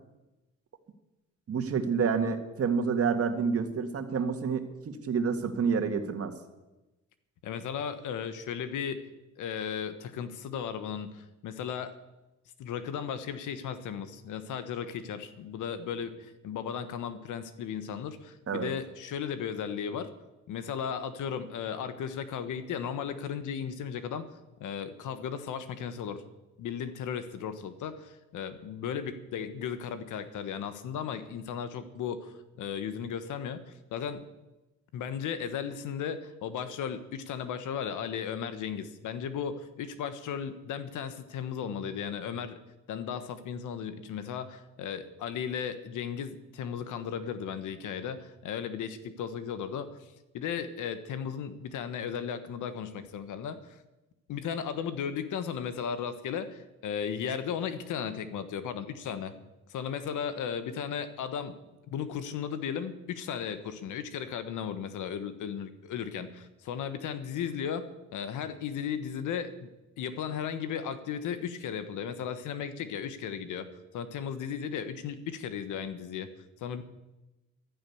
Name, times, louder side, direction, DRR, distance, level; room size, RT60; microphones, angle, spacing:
voice 1, 1.5-6.3 18.5-18.7, right 5 dB, 50° right, 6 dB, 2.0 m, -28 dB
voice 2, 7.4-9.1 9.4-12.0 12.6-20.1 20.5-24.3 24.6-26.2 26.6-33.6 33.9-34.2 34.9-42.6 42.9-50.1 50.3-53.8 54.3-59.3 59.7-61.6 61.9-67.9 68.1-69.7 70.0-73.7 73.9-76.3 76.6-76.8, left 7 dB, 80° left, 11 dB, 1.4 m, -35 dB
14.0 x 13.0 x 7.0 m, 1.0 s
cardioid pair, 90°, 30 cm